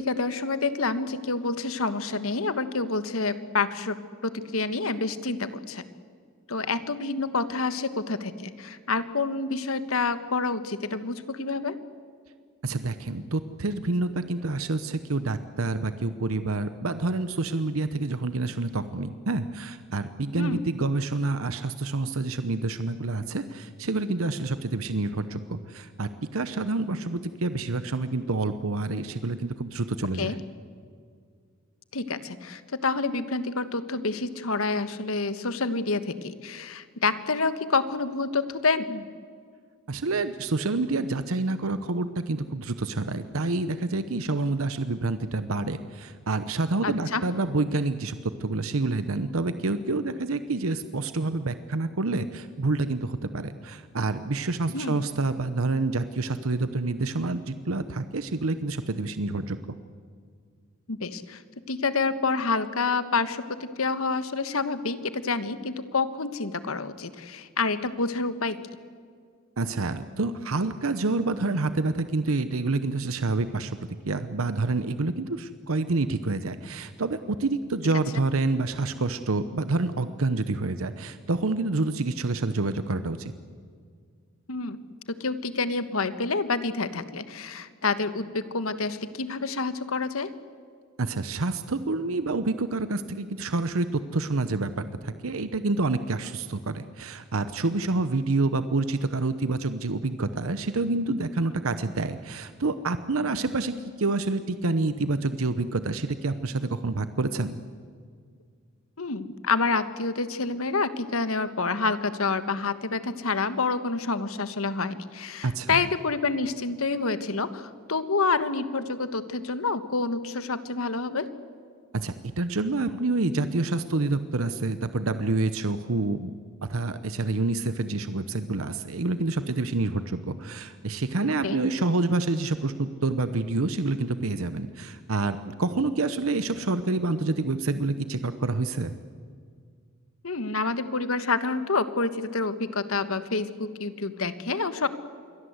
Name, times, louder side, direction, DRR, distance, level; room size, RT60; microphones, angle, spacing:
voice 1, 0.0-4.0 4.2-5.8 6.5-11.8 20.3-20.6 30.2-30.4 31.9-39.0 46.8-47.2 54.7-55.0 60.9-61.4 61.7-63.4 63.8-68.6 78.1-78.2 84.5-84.8 85.2-90.3 109.0-121.3 131.4-131.6 140.2-144.9, left 4 dB, 80° left, 12 dB, 1.4 m, -28 dB
voice 2, 12.6-30.4 39.9-59.6 69.6-73.8 74.1-83.3 91.0-107.6 115.4-115.8 121.9-126.3 126.7-138.9, right 3 dB, 75° right, 12 dB, 0.9 m, -28 dB
27.5 x 23.0 x 8.1 m, 2.1 s
head